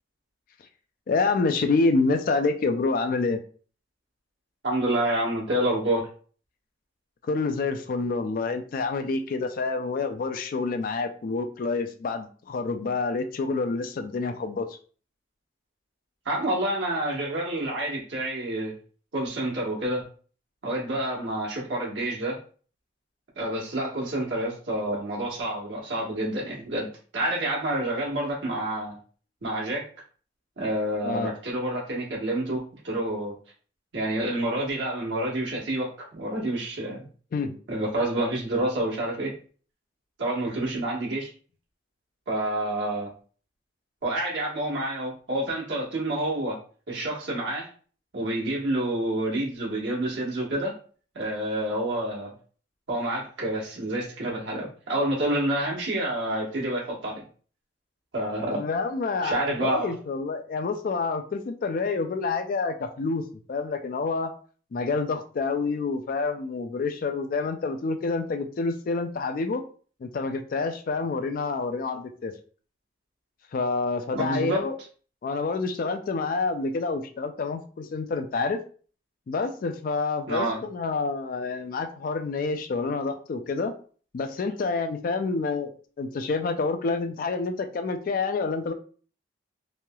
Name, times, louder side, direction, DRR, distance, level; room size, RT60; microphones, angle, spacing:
voice 1, 1.1-3.4 7.2-14.8 31.0-31.3 37.3-37.6 58.5-64.3 64.7-69.6 70.0-72.3 73.5-74.8 75.2-78.6 79.3-83.7 84.1-88.7, left 4 dB, 50° left, 7 dB, 0.3 m, -28 dB
voice 2, 4.6-6.1 16.2-18.7 19.1-20.0 20.6-22.4 23.4-26.9 27.1-28.9 29.4-29.9 30.6-33.3 33.9-37.0 37.7-39.3 40.2-41.3 42.3-43.1 44.0-46.6 46.9-47.7 48.1-50.7 51.1-52.3 52.9-57.2 58.1-58.7 59.2-59.9 74.1-74.6 80.3-80.6, right 1 dB, 90° right, -4 dB, 1.1 m, -28 dB
3.0 x 2.8 x 2.2 m, 0.41 s
head